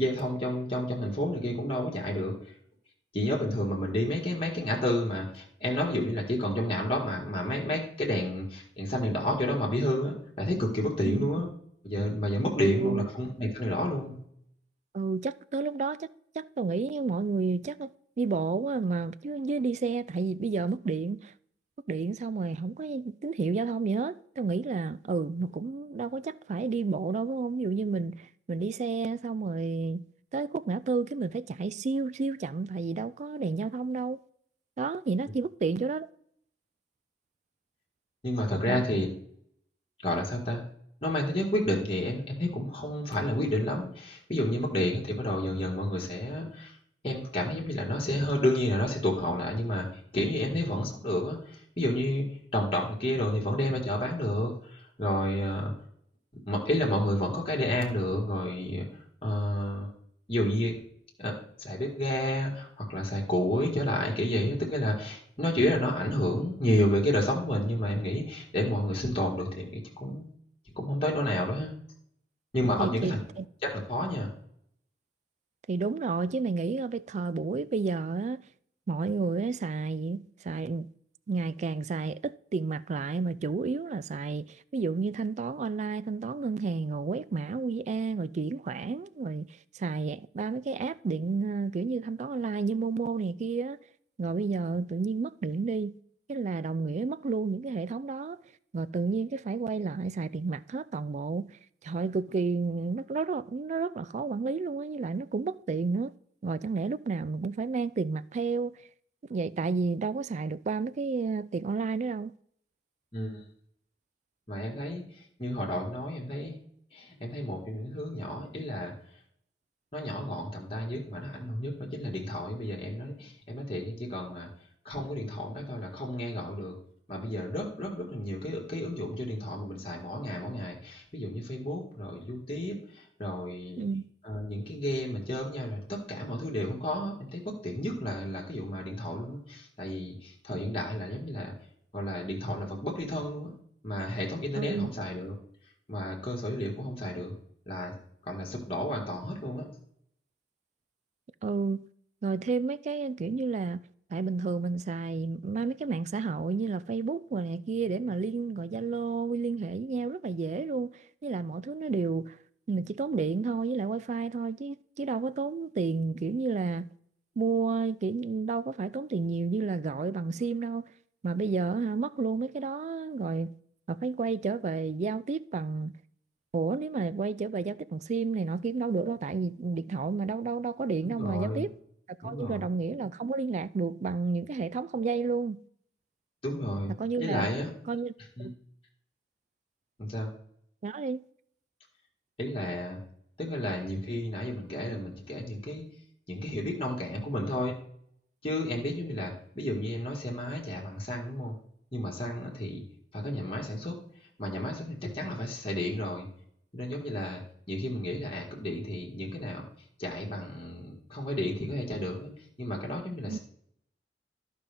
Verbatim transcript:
giao thông trong trong trong thành phố này kia cũng đâu có chạy được. Chị nhớ bình thường mà mình đi mấy cái mấy cái ngã tư mà em nói ví dụ như là chỉ còn trong ngõ đó mà mà mấy mấy cái đèn đèn xanh đèn đỏ cho đó mà bị hư á, là thấy cực kỳ bất tiện luôn á. Giờ mà giờ mất điện luôn là không đèn xanh đèn đỏ luôn. Ừ, chắc tới lúc đó chắc chắc tôi nghĩ mọi người chắc đi bộ quá mà chứ chứ đi xe, tại vì bây giờ mất điện mất điện xong rồi không có tín hiệu giao thông gì hết. Tôi nghĩ là ừ mà cũng đâu có chắc phải đi bộ đâu, đúng không? Ví dụ như mình mình đi xe xong rồi tới khúc ngã tư cái mình phải chạy siêu siêu chậm, tại vì đâu có đèn giao thông đâu. Đó thì nó chỉ bất tiện chỗ đó. Nhưng mà thật ra thì gọi là sao ta, nó mang tính chất quyết định thì em em thấy cũng không phải là quyết định lắm. Ví dụ như mất điện thì bắt đầu dần dần mọi người sẽ, em cảm thấy giống như là nó sẽ hơi đương nhiên là nó sẽ tụt hậu lại, nhưng mà kiểu như em thấy vẫn sống được á. Ví dụ như trồng trọt này kia rồi thì vẫn đem ra chợ bán được, rồi uh, ý là mọi người vẫn có cái để ăn được, rồi uh, ví dụ như uh, xài bếp ga hoặc là xài củi trở lại kiểu gì, tức là nó chỉ là nó ảnh hưởng nhiều về cái đời sống của mình, nhưng mà em nghĩ để mọi người sinh tồn được thì chắc cũng cũng không tới chỗ nào đó. Nhưng mà ở thì những cái thì thành chắc là khó nha. thì đúng rồi, chứ mày nghĩ ở bây thời buổi bây giờ á, mọi người á, xài xài ngày càng xài ít tiền mặt lại, mà chủ yếu là xài ví dụ như thanh toán online, thanh toán ngân hàng, rồi quét mã quy rờ, rồi chuyển khoản, rồi xài ba mấy cái app điện ờ, kiểu như thanh toán online như Momo này kia á. Rồi bây giờ tự nhiên mất điện đi, cái là đồng nghĩa mất luôn những cái hệ thống đó, rồi tự nhiên cái phải quay lại xài tiền mặt hết toàn bộ. Trời ơi, cực kỳ nó nó rất, nó rất là khó quản lý luôn á, với lại nó cũng bất tiện nữa. Rồi chẳng lẽ lúc nào mình cũng phải mang tiền mặt theo vậy, tại vì đâu có xài được ba mấy cái ờ, tiền online nữa đâu. Ừ. Mà em thấy như hồi đầu em nói, em thấy em thấy một trong những thứ nhỏ, ý là nó nhỏ gọn cầm tay nhất mà nó ảnh hưởng nhất, đó chính là điện thoại. Bây giờ em nói em nói thiệt, chỉ cần mà không có điện thoại cái thôi là không nghe gọi được. Mà bây giờ rất rất rất là nhiều cái cái ứng dụng trên điện thoại mà mình xài mỗi ngày mỗi ngày, ví dụ như Facebook rồi YouTube rồi Ừ. ờ, những cái game mà chơi với nhau, là tất cả mọi thứ đều không có hết. Em thấy bất tiện nhất là là cái vụ mà điện thoại luôn á. Tại vì thời hiện đại là giống như là gọi là điện thoại là vật bất ly thân luôn á, mà hệ thống internet Ừ. không xài được, mà cơ sở dữ liệu cũng không xài được, là gọi là sụp đổ hoàn toàn hết luôn á. Ừ, rồi thêm mấy cái kiểu như là tại bình thường mình xài ma- mấy cái mạng xã hội như là Facebook rồi này kia để mà liên gọi Zalo quy liên hệ với nhau rất là dễ luôn, với lại mọi thứ nó đều mình chỉ tốn điện thôi với lại wifi thôi, chứ chứ đâu có tốn tiền kiểu như là mua, kiểu như đâu có phải tốn tiền nhiều như là gọi bằng sim đâu. Mà bây giờ hả, mất luôn mấy cái đó, rồi mà phải quay trở về giao tiếp bằng, ủa nếu mà quay trở về giao tiếp bằng sim này nọ kia cũng đâu được đâu, tại vì điện thoại mà đâu đâu đâu có điện Đúng đâu mà giao rồi, tiếp, là coi đúng như là rồi, đồng nghĩa là không có liên lạc được bằng những cái hệ thống không dây luôn, đúng rồi. là coi như Với là lại á, coi như ừ, làm sao? đó đi. Ý là tức là nhiều khi nãy giờ mình kể là mình chỉ kể những cái những cái hiểu biết nông cạn của mình thôi. Chứ em biết giống như là ví dụ như em nói xe máy chạy bằng xăng đúng không? Nhưng mà xăng á thì phải có nhà máy sản xuất, mà nhà máy sản xuất thì chắc chắn là phải xài điện rồi. Nên giống như là nhiều khi mình nghĩ là à cúp điện thì những cái nào chạy bằng không phải điện thì có thể chạy được, nhưng mà cái đó giống như là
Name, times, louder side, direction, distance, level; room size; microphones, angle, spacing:
voice 1, 0.0-2.5 3.1-11.5 11.8-14.2 38.2-39.1 40.0-40.6 41.0-46.8 47.0-49.9 50.1-55.7 56.4-59.9 60.3-60.8 61.2-61.3 61.6-70.3 70.7-71.7 72.5-73.2 73.6-74.3 113.1-113.4 114.5-116.5 116.9-118.9 119.9-124.5 124.8-126.8 127.1-133.8 134.2-141.5 141.9-143.5 143.8-145.3 145.9-147.3 147.7-147.9 148.2-149.7 181.0-181.7 182.2-182.6 186.4-186.9 187.2-187.7 188.4-188.5 190.0-190.3 192.4-193.0 193.4-195.8 196.3-197.7 198.4-201.6 201.9-202.8 203.1-204.0 204.4-206.3 206.7-207.4 207.7-209.6 210.0-212.3 212.6-213.4, left 1 dB, 30° left, 1.7 m, -31 dB
voice 2, 12.6-13.1 14.9-16.1 16.4-21.3 21.9-30.1 30.3-34.2 34.8-36.1 38.7-38.8 72.8-73.4 75.7-78.5 78.9-80.9 81.3-89.5 89.8-93.8 94.2-96.0 96.3-98.4 98.7-101.6 101.8-106.2 106.4-108.8 109.3-112.3 133.8-134.0 144.6-144.9 151.4-151.9 152.2-162.3 162.7-166.9 167.4-170.9 171.2-173.5 173.9-175.9 176.5-181.7 182.2-185.6 187.0-187.5 187.9-188.1 188.4-188.5 190.8-191.3 213.3-213.4, right 4 dB, 40° right, 0.3 m, -31 dB
13.5 x 5.3 x 3.4 m
head